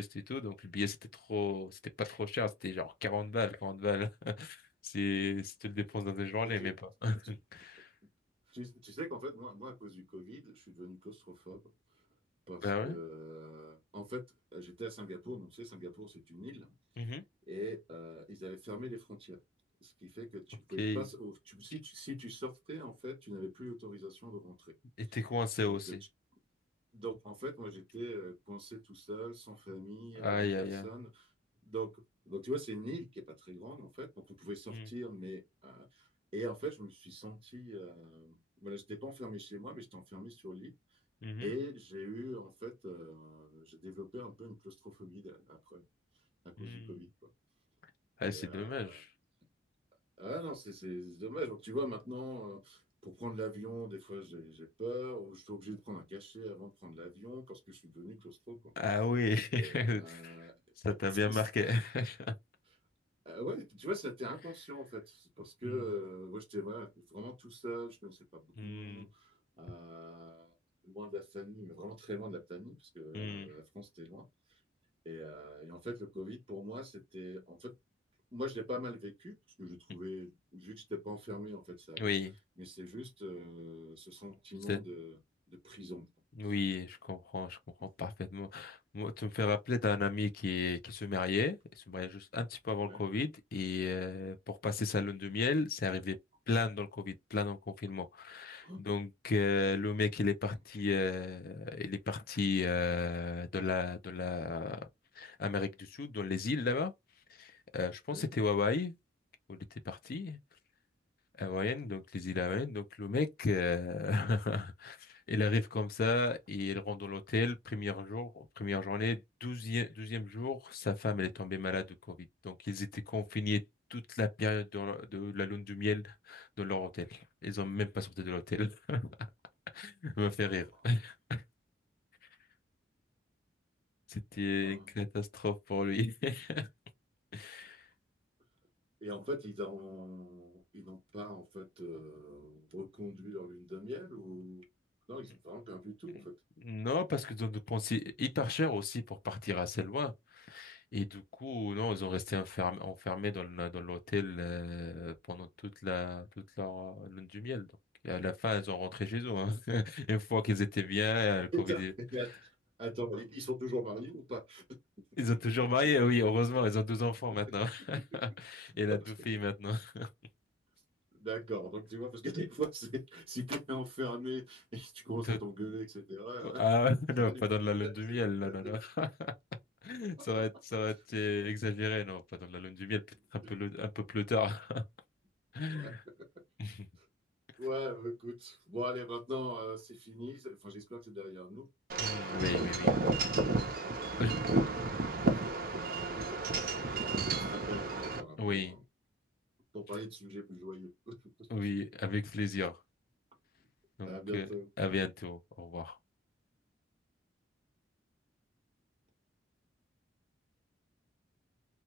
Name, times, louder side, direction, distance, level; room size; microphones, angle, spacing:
voice 1, 0.0-7.9 12.6-13.0 17.0-17.2 20.8-21.1 25.0-26.0 30.2-30.9 34.7-34.8 41.2-41.5 46.6-47.0 48.2-49.1 58.8-60.5 60.8-62.4 65.7-65.8 68.6-69.1 73.1-73.5 82.0-82.3 84.7-84.8 86.4-96.2 96.5-104.9 105.1-106.9 107.3-109.0 109.5-110.4 111.4-123.6 123.9-129.1 129.7-131.4 134.1-136.7 137.3-137.9 146.1-146.2 146.6-156.3 156.6-157.7 158.0-161.9 165.2-169.0 169.3-170.1 175.3-175.4 176.4-179.3 179.8-183.0 183.3-184.8 185.5-186.0 186.6-186.9 192.0-192.9 194.2-194.4 198.4-198.8 201.5-202.8 204.0-204.5 204.8-206.0, left 4 dB, 50° left, 0.4 m, -34 dB
voice 2, 8.5-11.6 12.5-14.2 14.5-16.7 17.0-17.1 17.5-19.4 19.8-24.7 25.7-26.0 26.9-31.2 31.6-35.9 36.3-40.7 41.4-45.9 46.4-47.1 48.2-49.0 50.2-58.7 59.6-60.6 61.3-61.8 63.2-70.5 70.8-74.3 75.0-77.7 78.3-82.1 82.6-85.2 85.5-86.1 92.8-93.0 98.6-98.8 108.1-108.3 134.6-134.8 139.0-144.6 145.1-146.3 161.5-162.5 162.8-164.6 167.5-167.6 171.1-176.6 177.3-177.5 177.8-177.9 178.4-178.7 185.7-185.9 187.0-187.1 187.6-191.7 192.6-195.4 195.8-198.8 199.7-201.7 204.0-204.7, equal, 30° right, 1.1 m, -43 dB
Wind chime / Wind, 191.9-198.2, right 2 dB, 50° right, 0.7 m, -32 dB
2.9 x 2.2 x 2.9 m
head